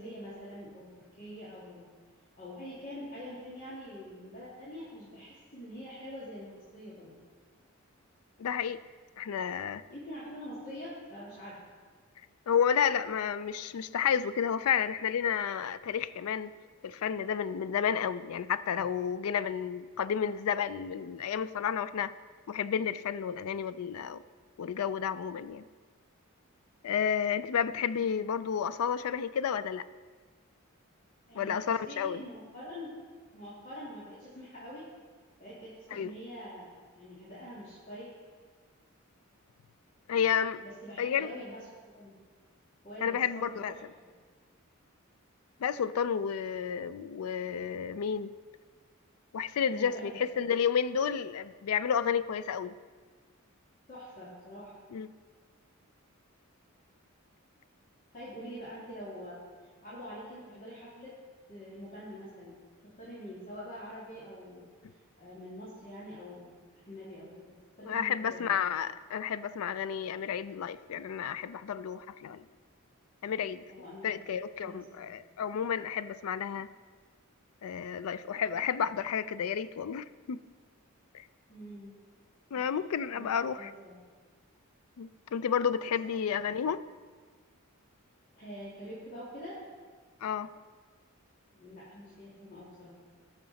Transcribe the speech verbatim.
هي مثلًا أو تركية أو أو أيًا كان أيًا كان يعني بلد تانية، مش باحس إن هي حلوة زي المصرية برضه. ده حقيقي. إحنا يمكن عشان أنا مصرية، فمش عارفة. هو لا لا ما مش مش تحيز وكده، هو فعلا احنا لينا تاريخ كمان في الفن ده من من زمان قوي يعني، حتى لو جينا من قديم الزمن من ايام الفراعنه واحنا محبين للفن والاغاني وال- والجو ده عموما يعني. اه انت بقى بتحبي برضو اصاله شبهي كده ولا لا؟ ولا آآ اصاله بُصّي، مش قوي؟ مؤخرًا مؤخرًا ما بقيتش أسمعها أوي، بقيت باحس إن ايوه. هي يعني أدائها مش كويس، هي بس باحب أيام يعني بهاء سلطان، وائل انا بحب جسار برضو بهاء برضه. بهاء سلطان و... ومين وحسين الجسمي، وبقى تحس ان اليومين دول بيعملوا اغاني كويسه قوي. تحفة بصراحة. طيب قولي لي بقى أنتِ لو عرضوا عليكِ إنِّك تحضري حفلة مغني مثلًا، تختاري مين؟ سواء بقى عربي أو آآ من مصر يعني أو أجنبي أو كده، تختاري مين احب اسمع وتحضري له؟ انا احب اسمع اغاني امير عيد لايف يعني، انا احب احضر له حفله ولا امير عيد. الله، أمير فرقه عيد كايروكي عم- كويس. عموما احب اسمع لها آه، لايف، واحب احب احضر حاجه كده يا ريت والله. إمم. آه، ممكن ابقى لأ اروح. كويس أوي. انت برضو بتحبي اغانيهم؟ آآ كاريوكي بقى وكده؟ اه. لأ مش ليّا فيهم أوي بصراحة.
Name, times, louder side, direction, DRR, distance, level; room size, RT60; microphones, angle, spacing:
voice 1, 0.0-1.9 2.4-7.1 9.9-11.5 31.3-32.9 33.3-34.8 35.4-38.1 40.6-42.1 42.8-44.1 49.6-50.4 53.9-54.8 58.1-59.4 59.8-61.1 61.5-62.6 63.0-68.5 73.7-74.3 74.6-75.1 81.5-81.9 82.5-82.8 83.1-83.9 88.4-89.6 91.5-92.9, equal, 40° left, -9 dB, 2.4 m, -45 dB
voice 2, 8.4-8.8 9.2-9.8 12.5-16.5 16.8-22.1 22.5-24.2 24.6-25.6 26.8-29.9 31.4-32.2 35.9-36.1 40.1-40.6 41.0-41.3 43.0-43.7 45.6-48.3 49.3-52.7 54.9-55.1 67.8-72.4 73.2-73.6 74.0-76.7 77.6-80.4 81.1-81.2 82.5-83.7 85.0-86.8 90.2-90.5, left 7 dB, 85° left, 15 dB, 0.4 m, -31 dB
18.0 x 6.7 x 4.1 m, 1.5 s
head